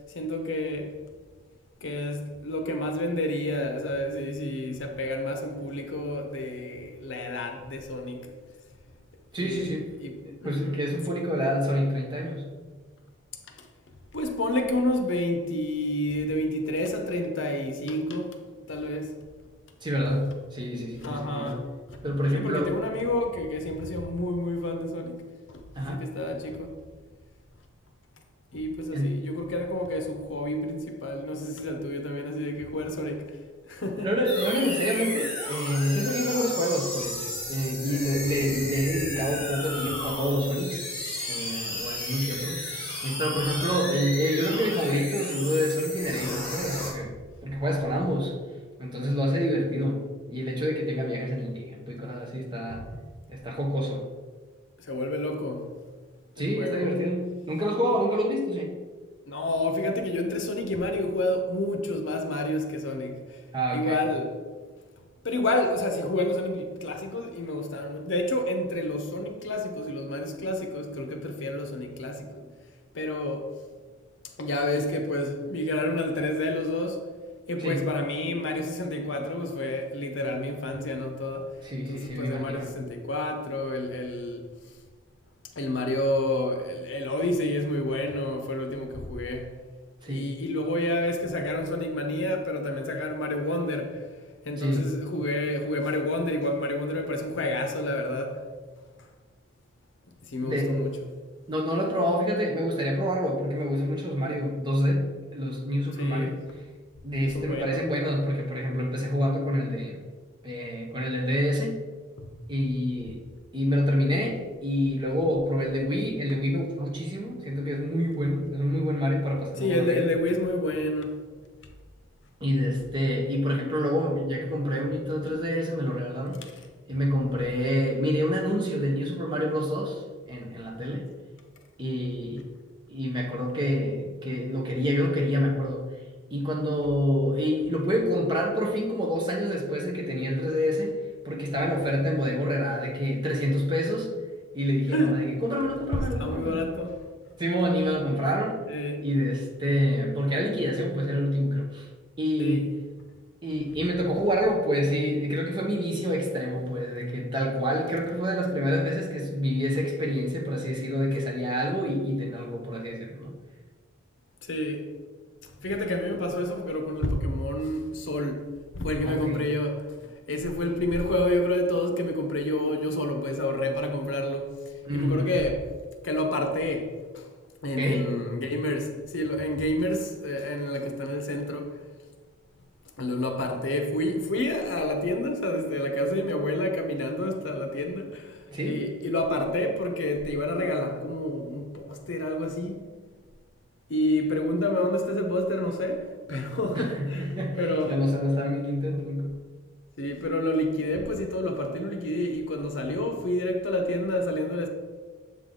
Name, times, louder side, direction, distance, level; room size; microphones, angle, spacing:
voice 1, 0.1-0.9 1.8-8.3 9.4-9.7 10.0-10.1 10.4-10.8 13.6-13.7 14.1-18.4 18.7-19.1 21.0-22.0 22.3-26.8 28.5-33.4 33.7-34.1 41.3-41.6 52.7-53.0 54.8-55.7 56.4-56.9 59.3-63.4 63.7-64.3 65.2-72.5 72.9-73.5 74.4-77.0 77.5-81.5 81.9-84.4 85.6-89.5 90.1-94.1 94.4-98.4 100.2-100.9 106.0-106.4 107.2-107.8 112.2-112.3 119.6-121.2 144.9-145.1 145.9-147.0 148.7-149.0 152.4-152.7 164.4-164.9 165.4-168.5 168.7-170.0 170.3-174.6 174.9-175.7 176.0-177.3 177.6-181.8 183.0-192.9 193.9-197.3 197.6-198.0 200.0-204.7, left 1 dB, 70° left, 0.7 m, -29 dB
voice 2, 9.3-9.9 10.2-12.5 19.8-21.6 22.0-22.7 25.7-26.0 28.9-29.3 34.0-40.8 41.3-42.6 43.0-47.1 47.4-48.4 48.8-52.8 53.3-54.0 56.4-58.7 63.5-64.0 77.6-77.9 81.6-82.7 90.0-90.4 94.6-95.0 100.4-101.0 101.5-106.3 107.0-110.0 110.4-111.8 112.5-113.2 113.5-120.1 122.4-126.4 126.9-131.1 131.8-132.5 132.9-135.8 136.3-141.0 141.2-144.1 144.5-146.7 147.4-148.6 149.0-151.9 152.2-152.8 153.4-163.4 169.0-169.4 174.9-175.3 177.8-178.1 188.5-188.8 196.7-199.4, equal, 25° right, 0.8 m, -27 dB
sound 1, 34.2-46.9, left 1 dB, 5° left, 1.7 m, -34 dB
7.3 x 3.8 x 3.7 m
head